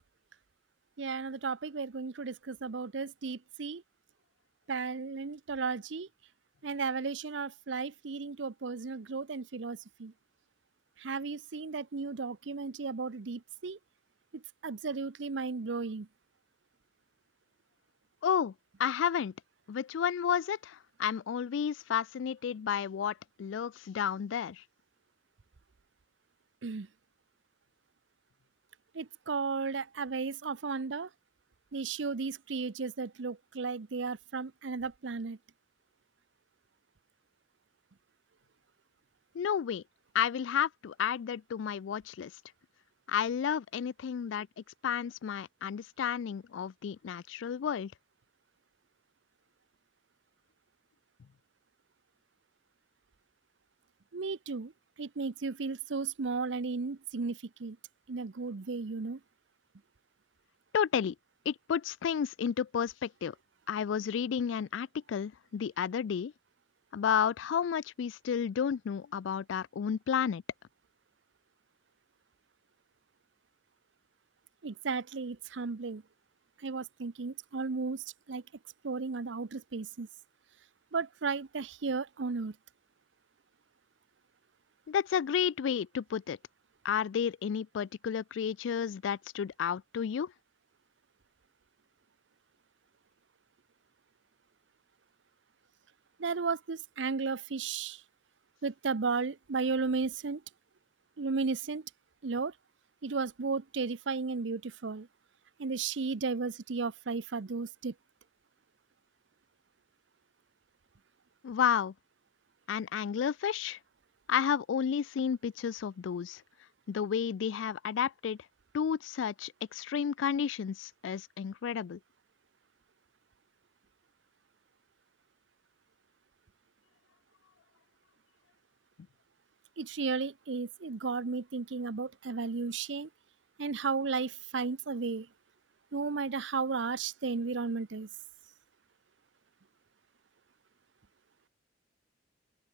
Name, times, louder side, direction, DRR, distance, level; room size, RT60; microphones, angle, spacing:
voice 1, 1.0-3.8 4.7-6.1 6.6-10.1 11.0-13.8 14.3-16.1 26.6-26.9 28.9-31.1 31.7-35.4 54.1-54.7 55.0-57.8 58.1-59.2 74.6-76.0 76.6-78.0 78.3-78.4 78.8-80.1 80.9-82.5 96.2-98.0 98.6-100.4 101.2-101.8 102.2-102.5 103.0-105.1 105.6-107.9 129.8-133.1 133.6-135.3 135.9-138.1, right 4 dB, 80° right, 0.7 m, -34 dB
voice 2, 18.2-18.5 18.8-19.3 19.7-24.6 39.3-39.8 40.1-42.3 43.1-47.9 60.7-61.1 61.5-63.3 63.7-66.3 66.9-70.4 84.9-86.4 86.8-90.3 111.4-111.9 112.7-113.8 114.3-116.4 116.9-118.4 118.7-122.0, left 8 dB, 85° left, 0.4 m, -31 dB
open air
head